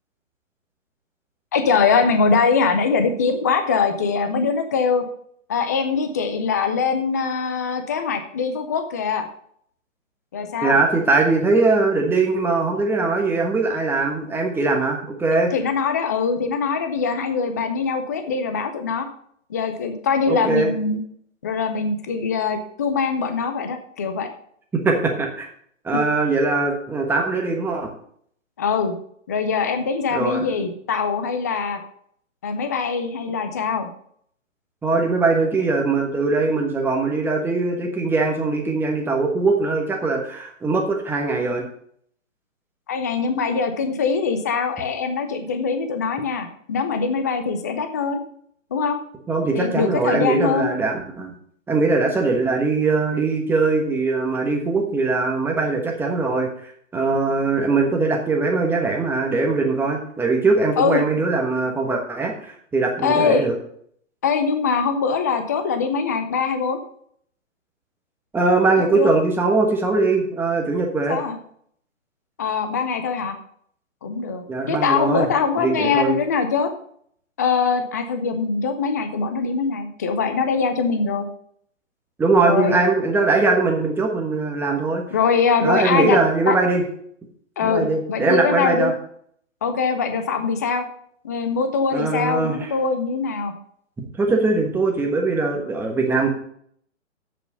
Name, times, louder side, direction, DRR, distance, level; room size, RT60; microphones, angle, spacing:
voice 1, 1.5-5.0 5.5-9.3 10.3-10.8 15.5-19.1 19.5-21.0 21.4-24.3 28.6-28.9 29.3-31.8 32.4-33.9 42.9-48.2 48.7-49.0 49.5-50.7 60.8-61.0 63.0-63.5 64.2-66.8 68.8-69.1 71.1-71.4 72.4-73.4 74.0-76.7 77.4-81.2 82.4-82.8 85.1-86.2 86.5-86.6 87.6-88.9 89.6-90.8 91.2-93.5, left 5 dB, 15° left, 8 dB, 0.4 m, -22 dB
voice 2, 10.6-15.5 20.3-20.7 24.7-25.5 25.8-27.9 30.1-30.5 34.8-41.7 49.3-51.3 51.7-56.5 56.9-63.5 68.3-71.2 74.5-75.3 75.6-76.2 82.2-85.0 85.6-86.8 87.6-88.9 91.9-92.7 94.2-96.3, right 3 dB, 5° right, 1 dB, 1.2 m, -21 dB
7.6 x 6.8 x 6.7 m, 0.64 s
hypercardioid pair, 140°, 39 cm